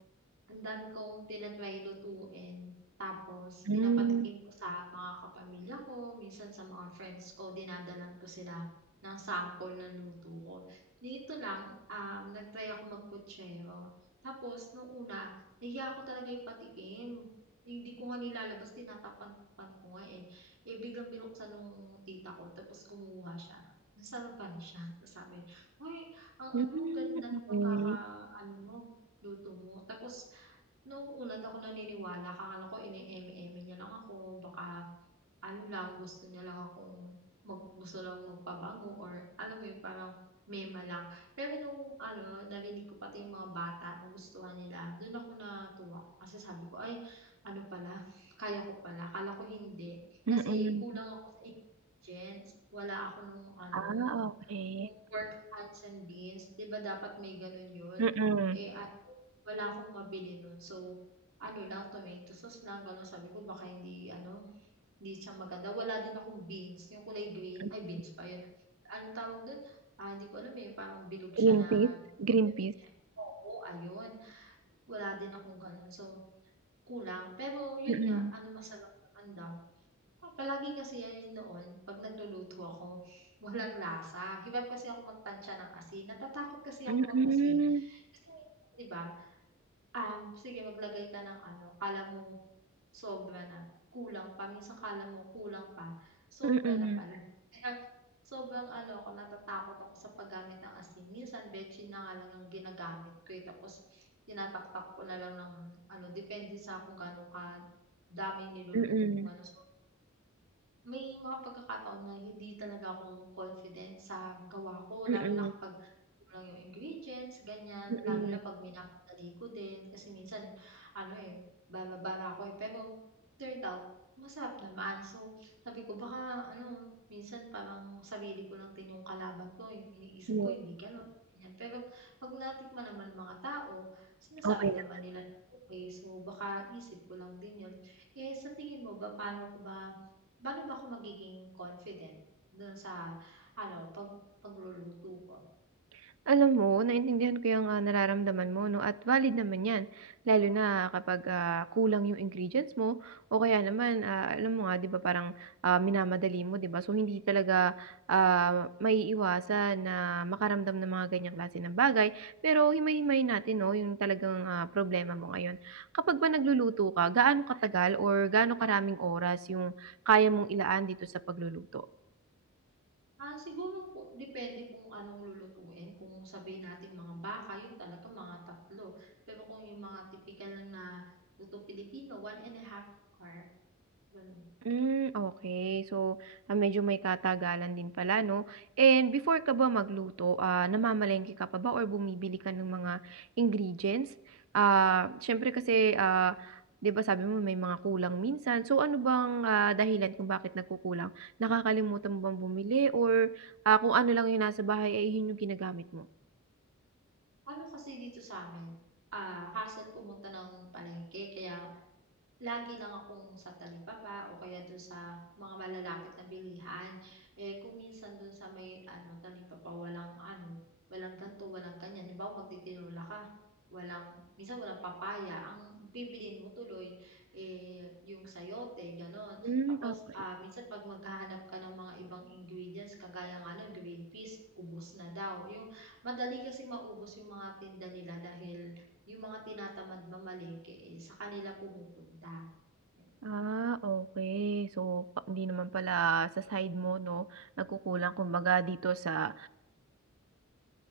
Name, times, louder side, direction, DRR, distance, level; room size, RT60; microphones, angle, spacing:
voice 1, 0.5-2.7 3.0-3.9 4.2-8.7 9.0-13.9 14.2-15.3 15.6-17.3 17.6-28.9 29.2-30.6 30.8-34.9 35.4-37.2 37.4-40.1 40.5-50.0 50.3-51.5 52.0-52.4 52.7-54.1 54.8-58.1 58.5-59.1 59.4-60.9 61.4-64.4 65.0-68.4 68.8-72.0 72.4-72.5 73.2-74.6 74.9-76.2 76.9-78.9 79.1-79.6 80.2-88.0 88.3-88.4 88.7-89.4 89.9-92.4 92.9-93.6 93.9-97.2 97.5-97.8 98.3-107.6 108.1-109.6 110.8-115.9 116.3-121.4 121.7-122.9 123.4-123.8 124.2-131.1 131.3-135.2 135.7-139.9 140.4-142.2 142.5-144.1 144.4-145.4 173.2-180.0 180.4-182.8 183.2-183.5 184.1-184.4 207.4-208.7 209.1-211.7 212.4-220.6 220.9-223.3 223.7-229.5 229.8-242.4 243.0-243.1, right 1 dB, 75° right, -1 dB, 4.9 m, -44 dB
voice 2, 3.7-4.3 26.5-28.0 50.3-50.8 53.7-54.9 58.0-58.6 67.6-67.7 71.4-71.9 72.2-72.7 77.9-78.3 86.9-87.8 96.4-97.0 108.7-109.3 115.1-115.5 117.9-118.4 130.3-130.5 134.4-134.8 146.3-171.8 184.6-194.1 194.5-206.1 229.4-229.9 243.2-249.5, right 5 dB, 90° right, 17 dB, 0.6 m, -29 dB
14.0 x 10.5 x 8.3 m, 0.85 s
head